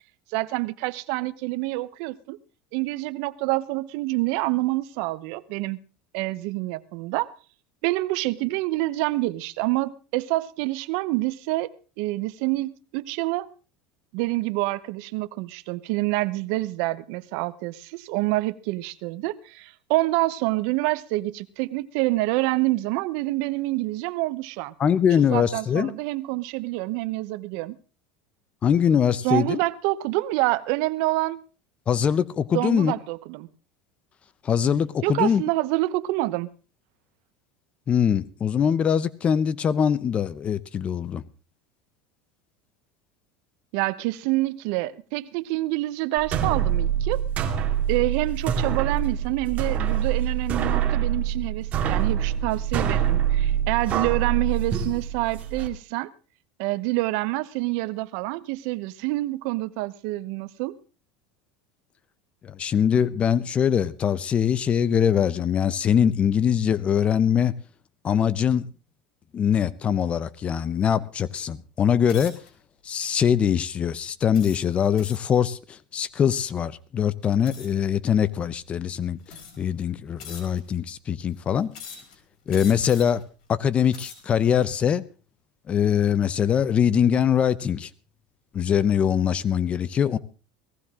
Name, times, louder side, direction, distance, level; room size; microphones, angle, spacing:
voice 1, 0.3-2.4 2.7-5.8 6.1-7.3 7.8-11.7 12.0-13.5 14.1-24.7 25.3-27.8 29.2-31.4 32.5-33.5 35.0-36.5 43.7-47.2 47.9-56.1 56.6-60.8, right 19 dB, 65° right, 0.9 m, -27 dB
voice 2, 24.8-25.9 28.6-29.6 31.9-32.9 34.4-35.4 37.9-41.2 62.4-67.5 68.0-68.7 69.3-72.4 72.9-79.2 79.6-81.7 82.5-83.2 83.5-85.0 85.7-87.9 88.5-90.2, left 8 dB, 30° left, 0.9 m, -22 dB
sound 1, 46.2-55.7, right 9 dB, 35° right, 2.3 m, -25 dB
sound 2, 72.0-72.5 73.1-73.4 74.3-75.4 77.4-77.8 78.7-78.8 79.2-79.7 80.2-80.8 81.7-82.1 82.5-83.2 83.7-84.3, left 6 dB, 85° left, 5.0 m, -43 dB
18.0 x 15.0 x 3.7 m
supercardioid pair, 130°, 4 cm